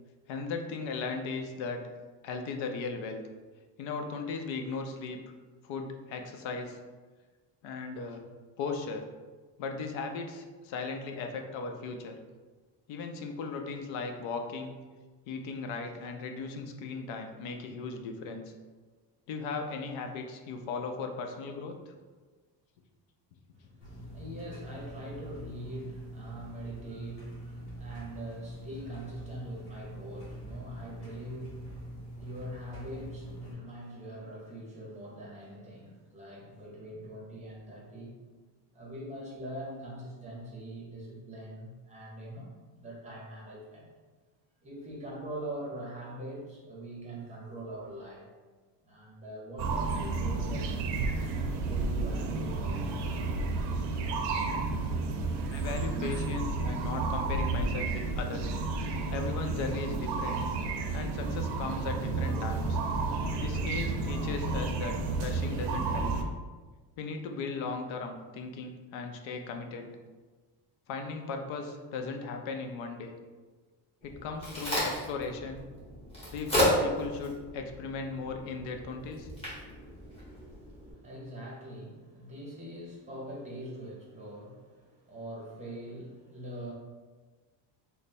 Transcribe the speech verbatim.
Another thing I learned is that health is the real wealth. In our twenties, we ignore sleep, food, exercise, and uh, posture. But these habits silently affect our future. Even simple routines like walking, eating right, and reducing screen time make a huge difference. Do you have any habits you follow for personal growth? Yes, I try to read, uh, meditate, and uh, stay consistent with my goals. You know, I believe your habits determines your uh, future more than anything. Like between twenty and thirty, uh, we must learn consistency, discipline, and you know the time management. If we control our uh, habits, we can control our life. And uh, what about you? Any such goals you have in mind? I value patience and not comparing myself with others. Everyone's journey is different, and success comes at different times. This age teaches us that rushing doesn't help. We need to build long term thinking and stay committed. Finding purpose doesn't happen in one day, it comes through exploration. Do you feel people should experiment more in their twenties? Exactly. This is perfect age to explore or fail, learn,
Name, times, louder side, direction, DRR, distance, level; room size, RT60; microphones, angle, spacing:
voice 1, 0.3-1.8 2.2-3.2 3.8-5.2 5.6-6.8 7.6-8.2 8.6-9.0 9.6-12.2 12.9-14.8 15.3-18.4 19.3-21.9 55.5-58.6 59.1-60.4 60.9-62.8 63.4-66.1 67.0-69.9 70.9-73.1 74.0-75.6 76.3-79.3, left 4 dB, 85° left, 5 dB, 0.6 m, -37 dB
voice 2, 23.5-38.2 38.7-43.9 44.6-48.3 48.8-51.0 51.6-52.9 55.9-56.2 79.6-86.7, right 1 dB, 15° right, -4 dB, 0.7 m, -43 dB
sound 1, 23.8-33.5, right 1 dB, 55° left, 1.1 m, -44 dB
sound 2, 49.6-66.2, right 3 dB, 60° right, 0.5 m, -31 dB
Crack, 74.0-80.9, equal, 15° left, 1.0 m, -33 dB
3.2 x 2.1 x 4.1 m, 1.4 s
cardioid pair, 165°, 45 cm